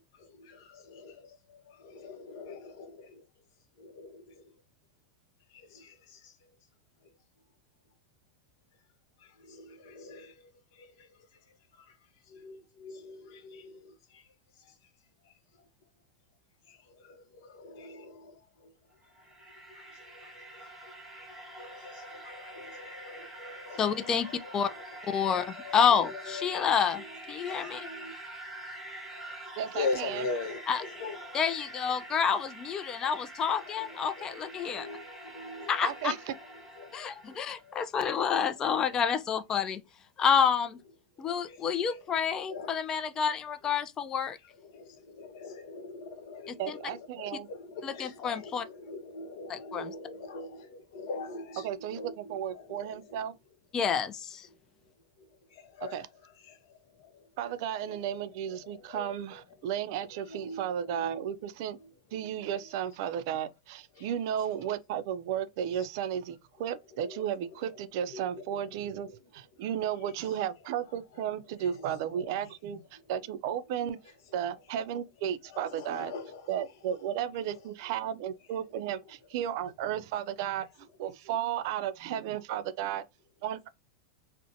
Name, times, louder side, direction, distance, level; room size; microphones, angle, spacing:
voice 1, 0.2-3.2 3.8-4.4 5.5-6.3 9.2-11.1 11.9-12.0 12.3-14.2 16.7-18.7 19.8-20.7 21.6-24.7 25.1-28.1 29.1-29.3 29.7-31.8 32.9-33.2 33.5-36.2 36.8-37.7 38.9-39.0 41.2-42.0 42.5-42.8 44.6-53.0 55.5-56.1 56.5-57.3 57.8-58.0 58.5-59.4 60.3-61.2 62.1-62.3 64.0-64.1 67.0-67.3 68.1-68.6 72.2-72.3 75.5-76.5, left 3 dB, 70° left, 0.7 m, -43 dB
sound 1, 18.9-37.6, right 1 dB, 10° right, 1.0 m, -46 dB
voice 2, 23.8-24.3 24.5-24.7 25.1-27.9 30.7-30.8 31.3-34.9 35.7-36.1 36.9-39.8 40.2-40.8 41.2-44.4 46.5-46.6 47.8-48.6 49.5-49.9 53.7-54.5, left 7 dB, 30° left, 0.3 m, -29 dB
voice 3, 29.6-30.3 35.8-36.3 46.6-47.5 51.6-53.3 55.8-56.1 57.4-61.8 62.1-72.8 73.1-74.0 74.3-76.1 76.5-80.7 81.0-83.0 83.4-83.7, right 10 dB, 60° right, 0.3 m, -34 dB
2.6 x 2.1 x 2.6 m
hypercardioid pair, 115°, 2 cm